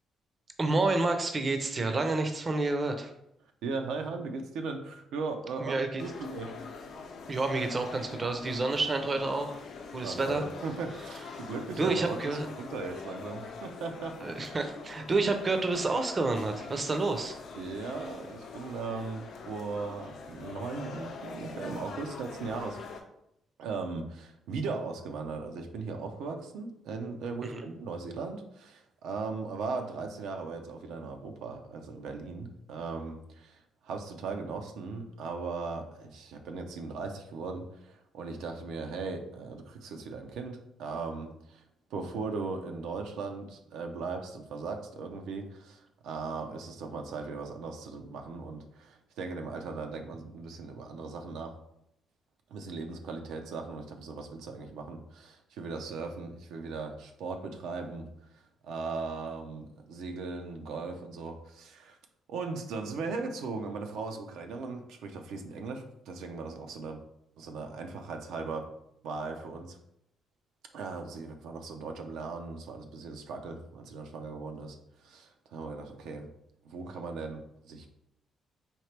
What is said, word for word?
Moin Max, wie geht's dir? Lange nichts von dir gehört. Ja, hi, hi, wie geht's dir denn? Ja, äh, Mir alles geht's, gut. Ja. ja, mir geht's auch ganz gut aus. Die Sonne scheint heute auch. Gutes Ah, Wetter. geil. Glück ist Du, ja ich aber habe ein bisschen gehört, drunter jetzt langsam. du, ich habe gehört, du bist ausgewandert. Was ist da los? Ja, ich bin ähm, vor neun Monaten, ungefähr im August letzten Jahres, ähm, wieder ausgewandert. Also ich bin hier aufgewachsen in äh, Mhm. Wellington, Neuseeland, ähm, war dreizehn Jahre aber jetzt auch wieder in Europa, also in Berlin. Ähm, habe es total genossen, aber ich bin jetzt siebenunddreißig geworden und ich dachte mir, hey, äh, du kriegst jetzt wieder ein Kind, ähm, bevor du in Deutschland äh, bleibst und versagst irgendwie, äh, ist es doch mal Zeit, wieder was anderes zu machen. Und ich denke, in dem Alter, da denkt man ein bisschen über andere Sachen nach, ein bisschen Lebensqualitätssachen. Und ich dachte so, was willst du eigentlich machen? Ich will wieder surfen, ich will wieder Sport betreiben, ähm, segeln, Golf und so. Und dann sind wir hergezogen. Meine Frau ist Ukrainerin, spricht auch fließend Englisch. Deswegen war das auch so eine, so eine einfachheitshalber Wahl für uns. Ja, sie war noch so in Deutsch am Lernen. Das war alles ein bisschen ein Struggle, als sie dann schwanger geworden ist. Da haben wir gedacht, okay, wo kann man denn sich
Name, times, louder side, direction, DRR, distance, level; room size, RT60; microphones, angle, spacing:
voice 1, 0.6-3.1 5.6-6.0 7.3-9.6 9.9-10.4 11.8-12.5 14.2-17.4 27.4-27.6, right 3 dB, 35° right, 6 dB, 0.5 m, -29 dB
voice 2, 3.6-6.6 10.0-14.2 17.6-22.8 23.6-41.6 41.9-51.5 52.5-58.1 58.3-62.0 62.3-67.0 67.4-68.7 69.0-69.8 70.7-74.8 75.0-76.3 76.6-77.9, right 4 dB, 85° right, 5 dB, 0.5 m, -38 dB
Busy airport lobby French and English Canada, 6.0-23.0, left 4 dB, 75° left, 0.6 m, -44 dB
4.4 x 2.9 x 3.3 m, 0.79 s
cardioid pair, 90°, 0 cm